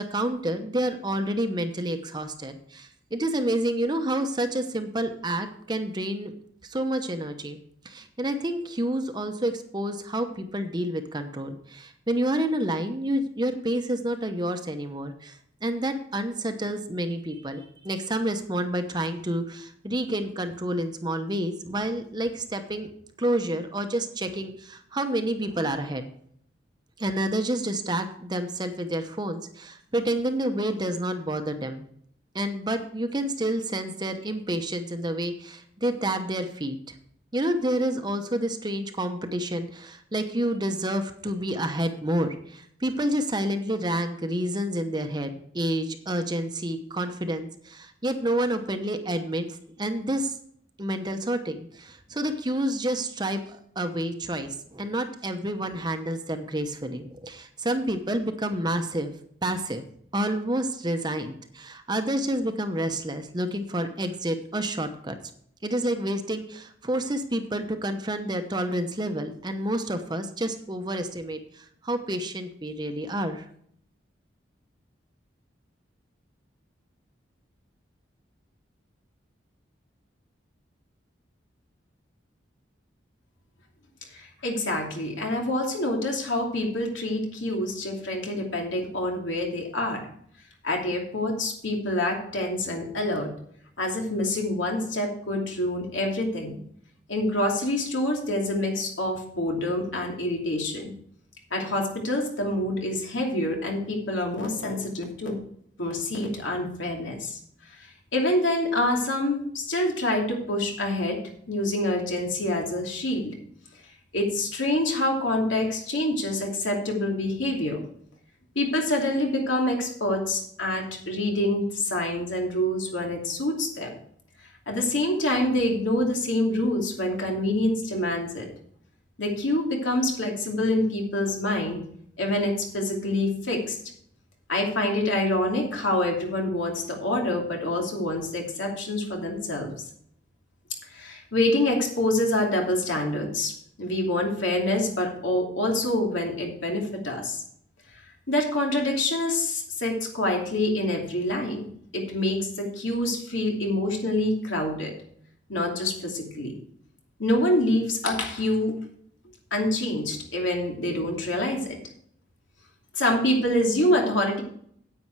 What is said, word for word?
counter, they are already mentally exhausted. It is amazing, you know, how such a simple act can drain so much energy. And I think cues also expose how people deal with control. When you are in a line, you, your pace is not a yours anymore. And that unsettles many people. Like some respond by trying to regain control in small ways, while like stepping closer or just checking how many people are ahead, and others just distract themselves with their phones, pretending the weight does not bother them. And but you can still sense their impatience in the way they tap their feet. You know, there is also this strange competition, like you deserve to be ahead more. People just silently rank reasons in their head: age, urgency, confidence, yet no one openly admits and this mental sorting. So the cues just stripe away choice, and not everyone handles them gracefully. Some people become massive, passive, almost resigned. Others just become restless, looking for exit or shortcuts. It is like wasting forces people to confront their tolerance level, and most of us just overestimate how patient we really are. Exactly, and I've also noticed how people treat queues differently depending on where they are. At airports, people act tense and alert, as if missing one step could ruin everything. In grocery stores, there's a mix of boredom and irritation. At hospitals, the mood is heavier and people are more sensitive to perceived unfairness. Even then, uh, some still try to push ahead using urgency as a shield. It's strange how context changes acceptable behavior. People suddenly become experts at reading signs and rules when it suits them. At the same time, they ignore the same rules when convenience demands it. The queue becomes flexible in people's mind, even it's physically fixed. I find it ironic how everyone wants the order but also wants the exceptions for themselves. Waiting exposes our double standards. We want fairness, but al- also when it benefits us. That contradiction is- sits quietly in every line. It makes the queues feel emotionally crowded, not just physically. No one leaves a queue unchanged, even they don't realize it. Some people assume authority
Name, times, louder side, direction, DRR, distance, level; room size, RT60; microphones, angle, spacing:
voice 1, 0.0-6.3 6.6-22.9 23.2-26.0 27.0-31.9 32.3-36.9 37.3-50.3 50.8-59.1 59.4-59.8 60.1-65.2 65.6-73.5, right 1 dB, 20° right, 7 dB, 0.8 m, -29 dB
voice 2, 84.1-90.0 90.6-93.3 93.8-96.6 97.1-100.9 101.5-105.4 105.8-107.4 108.1-111.2 111.5-113.3 114.1-117.8 118.6-123.9 124.7-128.5 129.2-131.8 132.2-133.8 134.5-139.7 140.9-143.5 143.8-147.4 148.3-151.6 151.9-154.9 155.5-156.5 157.2-158.7 159.5-161.8 163.0-164.4, left 1 dB, 85° left, 1 dB, 2.7 m, -26 dB
9.8 x 8.6 x 4.7 m, 0.64 s
head